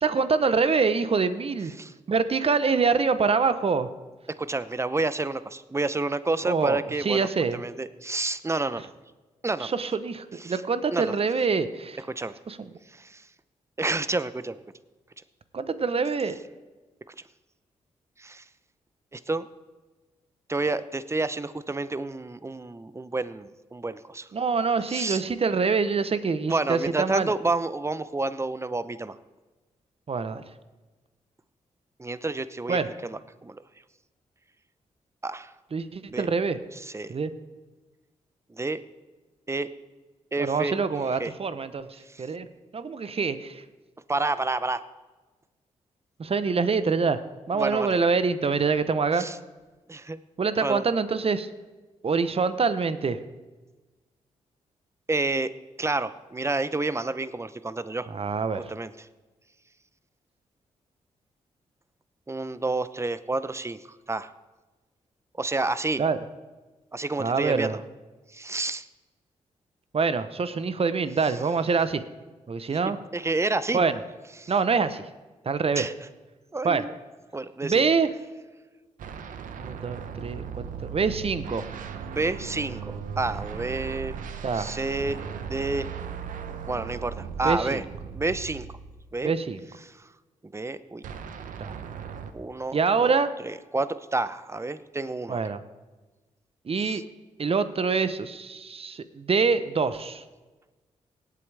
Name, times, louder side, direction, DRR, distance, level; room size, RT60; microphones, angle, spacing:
voice 1, 0.0-1.7 2.1-3.9 6.4-7.6 9.6-12.0 12.5-12.7 15.5-16.4 24.3-27.3 30.1-30.4 32.7-32.9 35.7-36.6 37.1-37.3 40.4-41.9 42.2-42.5 42.7-43.6 46.2-47.2 47.5-49.2 50.4-51.5 52.0-53.2 58.1-58.7 66.0-66.2 67.2-67.8 69.9-72.0 72.5-73.0 73.7-74.0 74.5-75.0 75.4-75.9 76.6-76.8 77.6-78.1 79.6-81.6 84.4-84.7 87.4-87.8 89.2-89.6 91.6-91.8 92.7-93.3 95.3-95.6 96.7-97.0 97.4-100.2, right 5 dB, 45° right, 12 dB, 0.9 m, -25 dB
voice 2, 4.4-7.3 7.5-8.9 9.4-9.7 10.4-10.6 10.9-11.1 12.2-12.4 12.9-13.2 13.8-14.6 17.1-17.2 18.2-18.4 19.1-19.5 20.5-24.3 24.9-25.2 26.5-29.2 32.0-33.6 35.2-35.5 36.1-36.3 36.8-37.2 38.5-38.8 39.5-39.7 40.3-40.8 41.2-41.3 44.1-44.8 47.5-47.9 49.2-49.4 49.9-50.2 50.6-50.8 55.1-55.5 55.8-58.1 58.7-58.9 62.3-64.3 65.4-66.0 66.9-67.8 68.3-68.9 73.1-73.8 74.4-74.5 75.8-75.9 76.5-76.9 77.3-77.8 82.1-84.1 84.5-85.2 85.5-85.9 86.7-87.8 88.1-88.7 89.1-89.3 90.5-91.0 92.3-95.4 96.8-97.0, right 3 dB, 20° right, 15 dB, 0.7 m, -29 dB
sound 1, 79.0-89.3 91.0-92.3, right 7 dB, 75° right, 0.8 m, -37 dB
18.5 x 8.5 x 3.5 m, 1.2 s
supercardioid pair, 45°, 14 cm